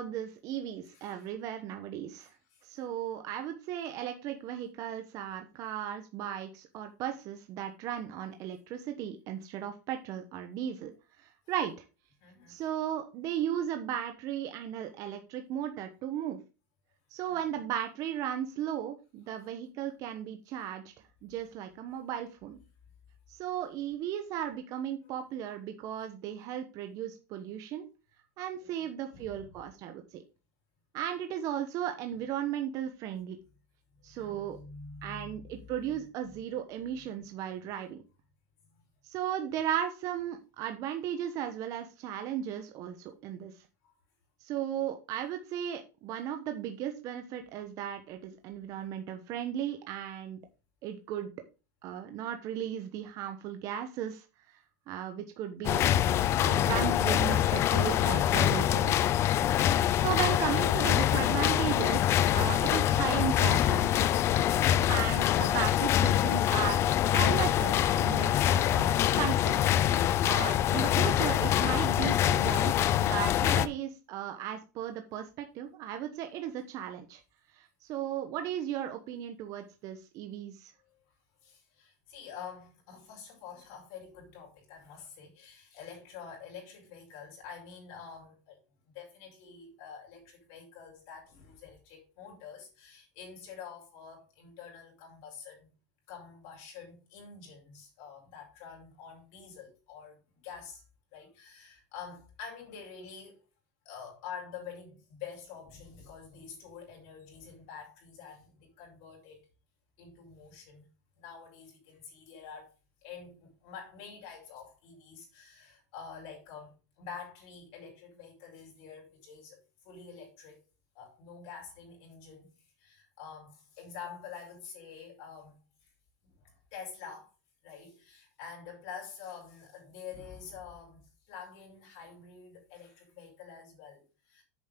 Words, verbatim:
These E Vs everywhere nowadays. So I would say electric vehicles are cars, bikes, or buses that run on electricity instead of petrol or diesel. Right. So they use a battery and an electric motor to move. So when the battery runs low, the vehicle can be charged just like a mobile phone. So E Vs are becoming popular because they help reduce pollution and save the fuel cost, I would say. And it is also environmental friendly. So and it produces a zero emissions while driving. So there are some advantages as well as challenges also in this. So I would say one of the biggest benefit is that it is environmental friendly and it could uh, not release the harmful gases uh, which could be advanced pollution levels as well. So when coming to disadvantages, uh, it is high in consumption and traffic jams are very much important and time in the future, it might be a benefit, but nowadays, uh, as per the perspective, I would say it is a challenge. So, what is your opinion towards this E Vs? See, um, uh, first of all, a very good topic, I must say. Electro electric vehicles. I mean, um, definitely uh, electric vehicles that use electric motors instead of uh, internal combustion combustion engines uh, that run on diesel or gas, right? Um, I mean, they really uh, are the very best option because they store energies in batteries and they convert it into motion. Nowadays, we can see there are and many types of E Vs, uh, like um, battery electric vehicle is there, which is fully electric, uh, no gasoline engine. Um, example, I would say um, Tesla, right? And uh, plus, um, there is um, plug-in hybrid electric vehicle as well.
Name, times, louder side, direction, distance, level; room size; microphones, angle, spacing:
voice 1, 0.0-2.3 2.6-11.7 12.5-16.4 17.1-20.9 21.2-22.6 23.3-27.9 28.4-30.2 30.9-33.4 34.0-34.6 35.0-38.0 39.0-43.5 44.4-50.4 50.8-51.3 51.8-54.2 54.9-55.9 56.4-59.1 60.0-64.0 64.9-66.8 67.1-69.6 70.2-77.2 77.5-80.7, right 10 dB, 40° right, 1.0 m, -36 dB
voice 2, 0.9-1.3 2.2-2.6 11.4-11.5 12.2-12.6 17.3-17.6 19.4-19.5 25.0-25.1 28.6-29.5 34.0-35.7 38.6-38.8 43.8-44.0 59.3-60.0 64.3-64.4 81.4-88.6 88.8-95.7 96.1-100.8 101.1-103.5 103.8-109.5 110.0-110.9 111.2-112.7 113.0-120.6 120.9-122.5 122.8-125.5 125.8-125.9 126.2-127.3 127.6-134.4, left 6 dB, 55° left, 4.9 m, -47 dB
sound 1, 55.6-73.7, left 11 dB, 30° left, 0.4 m, -25 dB
8.7 x 7.2 x 3.8 m
supercardioid pair, 155°, 9 cm